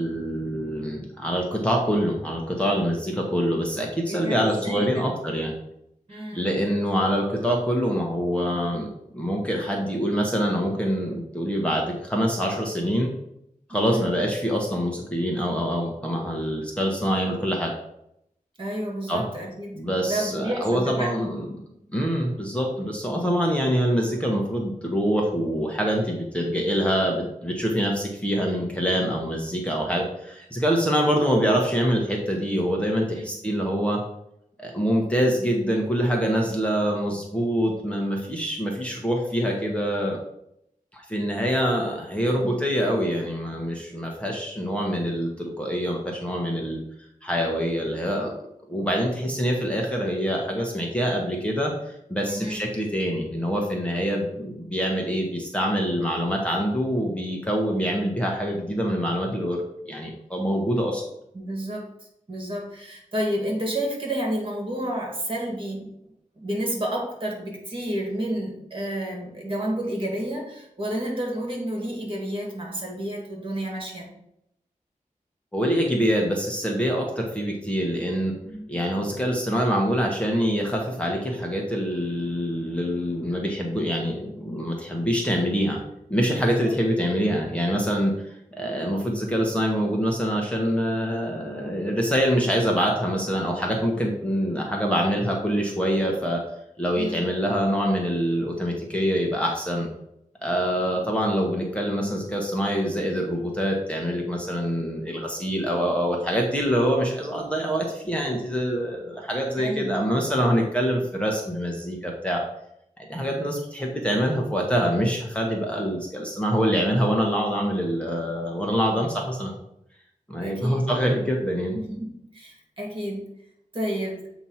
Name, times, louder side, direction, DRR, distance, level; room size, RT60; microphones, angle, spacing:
voice 1, 0.0-5.5 6.1-13.1 13.7-17.7 19.1-19.2 19.7-21.5 21.9-34.0 34.6-40.2 40.9-46.8 47.2-48.3 48.7-61.0 75.5-78.3 78.7-85.8 86.1-96.4 96.8-99.9 100.4-112.4 113.0-119.6 120.3-121.8, equal, 10° left, -1 dB, 1.1 m, -25 dB
voice 2, 4.1-5.0 6.1-6.5 13.7-14.0 18.6-21.1 33.1-33.2 42.2-42.5 52.2-52.5 61.3-61.9 62.3-65.9 66.4-74.1 78.4-78.7 86.4-86.7 97.0-97.2 109.6-110.0 120.4-120.8 121.7-122.1 122.3-123.2 123.7-124.2, right 1 dB, 40° right, -1 dB, 2.2 m, -30 dB
8.0 x 3.0 x 5.6 m, 0.78 s
wide cardioid pair, 105°, 14 cm